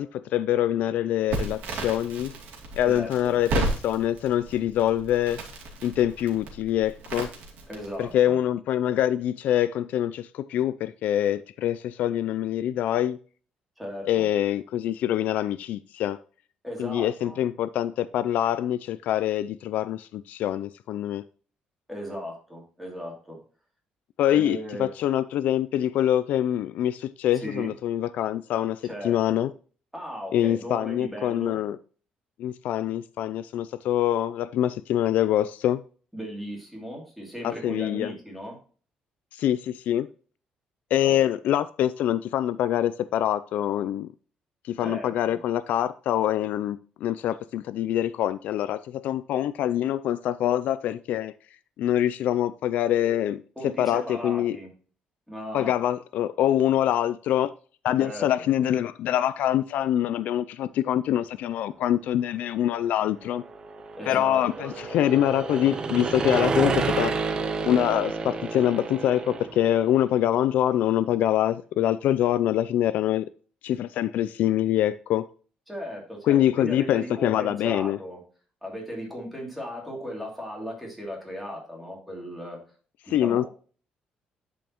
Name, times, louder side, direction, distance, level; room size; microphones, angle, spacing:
voice 1, 0.0-2.3 2.8-5.4 5.8-7.3 8.0-13.2 14.1-16.2 16.8-21.2 24.2-29.5 30.3-31.8 32.4-35.8 37.4-38.1 39.3-40.1 40.9-44.1 44.6-51.3 51.8-53.4 53.8-54.6 55.5-57.5 57.8-63.4 64.1-67.3 67.6-73.3 73.6-75.3 76.2-78.0 83.1-83.5, left 11 dB, 65° left, 0.3 m, -25 dB
Crackle, 1.3-8.1, right 2 dB, 75° right, 2.6 m, -33 dB
voice 2, 2.9-3.4 7.7-8.4 13.8-14.3 16.6-17.4 21.9-23.4 24.3-24.9 27.4-27.7 28.8-29.4 29.9-31.6 36.1-38.6 41.0-41.1 44.8-45.4 53.6-54.7 55.3-55.7 58.0-58.3 64.0-64.7 75.7-78.2 78.6-82.6 83.2-83.5, equal, ahead, 2.7 m, -37 dB
sound 1, 63.0-69.9, right 4 dB, 30° right, 0.7 m, -30 dB
10.5 x 5.2 x 2.9 m
cardioid pair, 165°, 3 cm